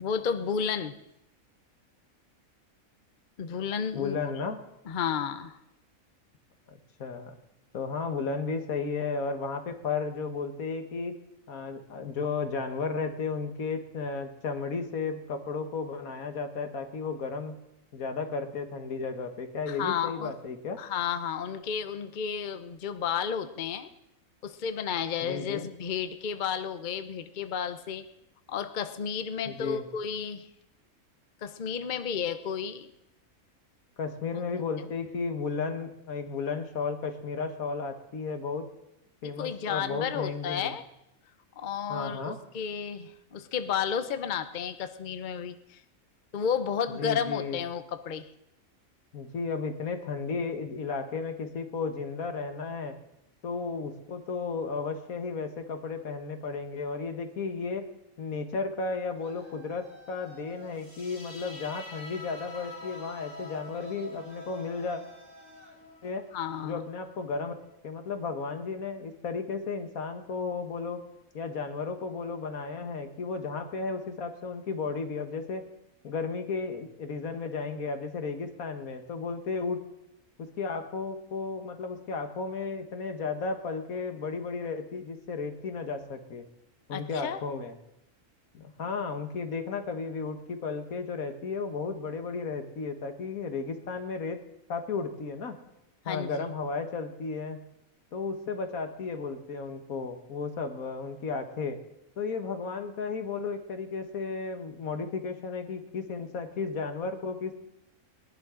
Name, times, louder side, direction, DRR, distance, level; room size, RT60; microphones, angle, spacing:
voice 1, 0.0-0.9 3.4-4.2 4.9-5.6 19.7-20.3 20.8-23.9 24.4-28.1 28.5-30.5 31.4-32.9 39.2-40.8 41.6-45.8 46.3-48.3 66.3-66.8 86.9-87.4 96.1-96.5, left 7 dB, 45° left, 10 dB, 0.8 m, -32 dB
voice 2, 3.9-4.6 7.0-7.4 7.7-11.2 11.5-17.6 17.9-20.8 25.2-25.7 29.5-29.9 34.0-38.7 39.2-40.8 41.9-42.4 46.9-47.6 49.1-53.0 53.4-57.9 58.2-65.0 66.0-66.2 66.6-67.5 67.8-71.0 71.3-75.6 76.0-79.8 80.4-86.5 86.9-87.8 88.5-94.4 94.7-95.6 96.1-97.6 98.1-101.8 102.2-107.6, left 4 dB, 85° left, 6 dB, 1.8 m, -34 dB
Traffic noise roadway noise, 58.9-66.5, right 1 dB, 70° right, 2.8 m, -56 dB
sound 1, 60.7-67.7, left 3 dB, 15° left, 2.1 m, -46 dB
21.0 x 11.5 x 3.8 m, 0.83 s
omnidirectional pair, 1.4 m